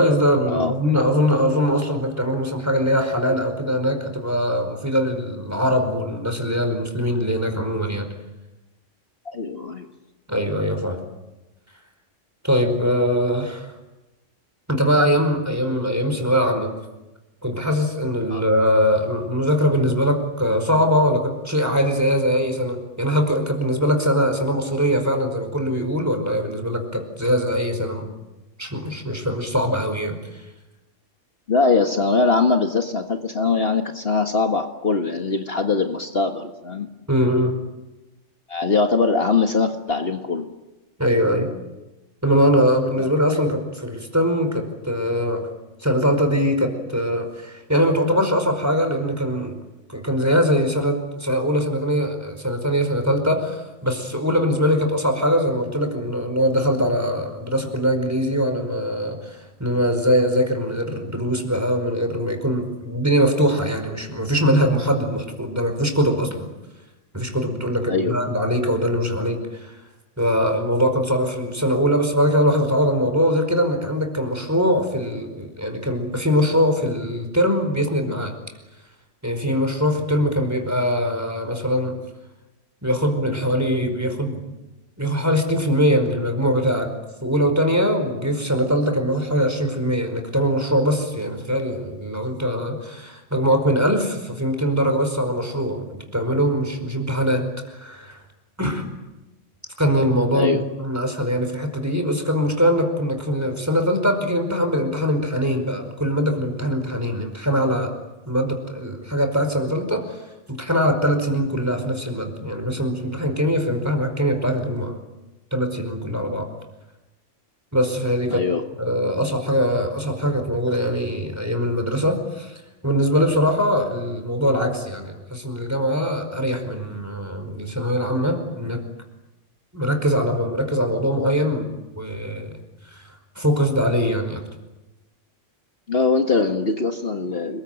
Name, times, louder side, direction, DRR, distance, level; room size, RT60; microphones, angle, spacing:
voice 1, 0.0-8.1 10.3-11.0 12.4-13.7 14.7-16.7 17.4-28.1 28.6-30.4 37.1-37.5 41.0-41.5 42.2-45.5 45.8-49.5 49.9-66.5 67.1-69.7 70.2-78.3 79.2-82.0 82.8-84.4 85.0-86.9 87.2-98.2 98.6-98.9 99.8-107.9 108.3-110.2 110.5-115.0 115.5-116.5 117.7-118.5 118.8-128.8 129.7-132.6 132.9-133.1 133.4-134.4, equal, 10° right, 5 dB, 4.9 m, -22 dB
voice 2, 9.3-9.9 18.3-18.4 31.5-36.9 38.5-40.5 43.0-43.1 67.9-68.1 100.3-100.6 118.3-118.6 135.9-137.6, left 4 dB, 50° left, 4 dB, 1.8 m, -21 dB
29.5 x 22.0 x 9.3 m, 1.0 s
omnidirectional pair, 1.3 m